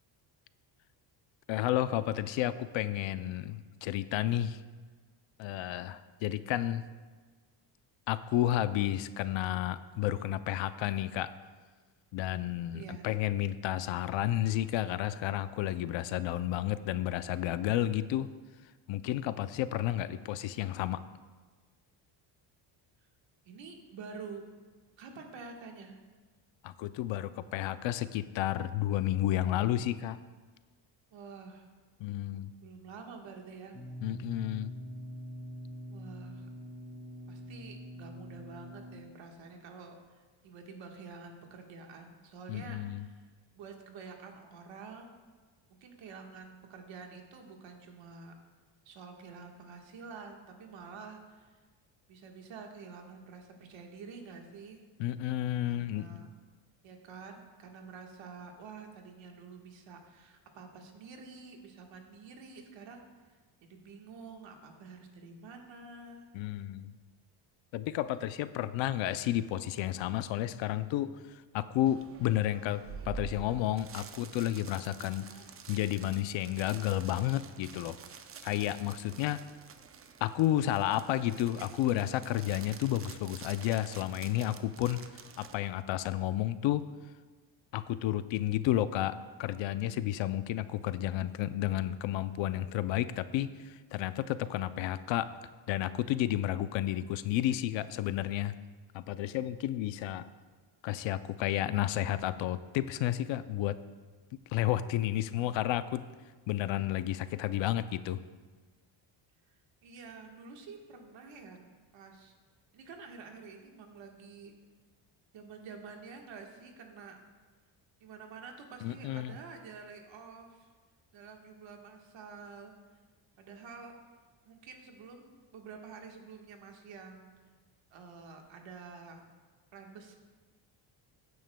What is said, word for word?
Eh, halo Kak Patricia, aku pengen cerita nih. Eh, jadi kan aku habis kena baru kena P H K nih Kak, dan Iya, pengen minta saran sih Kak, karena sekarang aku lagi berasa down banget dan berasa gagal gitu. Mungkin Kak Patricia pernah nggak di posisi yang sama? ini baru kapan P H K-nya? Aku tuh baru ke P H K sekitar dua minggu yang lalu sih Kak. Wah, Hmm, belum lama berarti ya. mm-mm. Wah, pasti nggak mudah banget deh perasaannya kalau tiba-tiba kehilangan pekerjaan. Soalnya Mm-mm. buat kebanyakan orang, mungkin kehilangan pekerjaan itu bukan cuma soal kehilangan penghasilan, tapi malah bisa-bisa kehilangan rasa percaya diri nggak sih? Karena Mm-mm. ya kan, karena merasa wah tadinya dulu bisa apa-apa sendiri, bisa mandiri, sekarang jadi bingung apa-apa harus dari mana. Hmm. Tapi Kak Patricia pernah nggak sih di posisi yang sama? Soalnya sekarang tuh aku bener yang Kak Patricia ngomong, aku tuh lagi merasakan menjadi manusia yang gagal banget gitu loh. Kayak maksudnya aku salah apa gitu? Aku berasa kerjanya tuh bagus-bagus aja. Selama ini aku pun apa yang atasan ngomong tuh aku turutin gitu loh Kak. Kerjaannya sebisa mungkin aku kerjakan ke- dengan kemampuan yang terbaik, tapi ternyata tetap kena P H K dan aku tuh jadi meragukan diriku sendiri sih Kak sebenarnya. Kak Patricia mungkin bisa kasih aku kayak nasihat atau tips nggak sih Kak buat lewatin ini semua, karena aku beneran lagi sakit hati banget gitu. Iya, dulu sih pernah ya, pas ini kan akhir-akhir ini emang lagi zaman-zamannya nggak sih kena di mana-mana tuh pasti ada Mm-mm. aja layoff dalam jumlah massal. Padahal mungkin sebelum beberapa hari sebelumnya masih yang eh, ada plan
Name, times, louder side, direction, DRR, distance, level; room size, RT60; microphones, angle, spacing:
voice 1, 1.5-4.6 5.4-6.8 8.1-11.3 12.1-18.3 18.9-21.0 26.6-30.2 32.0-32.5 34.0-34.7 42.5-43.0 55.0-56.2 66.3-66.9 67.7-75.3 75.7-78.0 78.4-79.4 80.2-86.8 87.7-95.3 95.7-98.5 98.9-100.3 100.8-103.8 104.5-106.0 106.5-108.2 118.8-119.4, left 13 dB, 70° left, 13 dB, 0.5 m, -31 dB
voice 2, 12.7-13.1 23.4-24.4 25.0-26.0 31.1-31.7 32.6-33.8 35.9-36.5 37.3-43.3 43.5-45.2 45.7-48.3 48.8-51.6 52.1-54.8 55.7-56.3 56.8-66.3 109.8-111.7 111.9-112.3 112.7-114.5 115.3-117.2 118.0-120.7 121.1-122.7 123.4-123.9 124.4-127.3 127.9-129.3 129.7-130.2, right 5 dB, 65° right, 2 dB, 1.5 m, -48 dB
sound 1, 33.7-39.0, equal, 15° left, 0.7 m, -44 dB
sound 2, 71.9-85.6, right 6 dB, 30° right, 0.5 m, -49 dB
15.0 x 9.5 x 2.2 m, 1.4 s
cardioid pair, 150°, 48 cm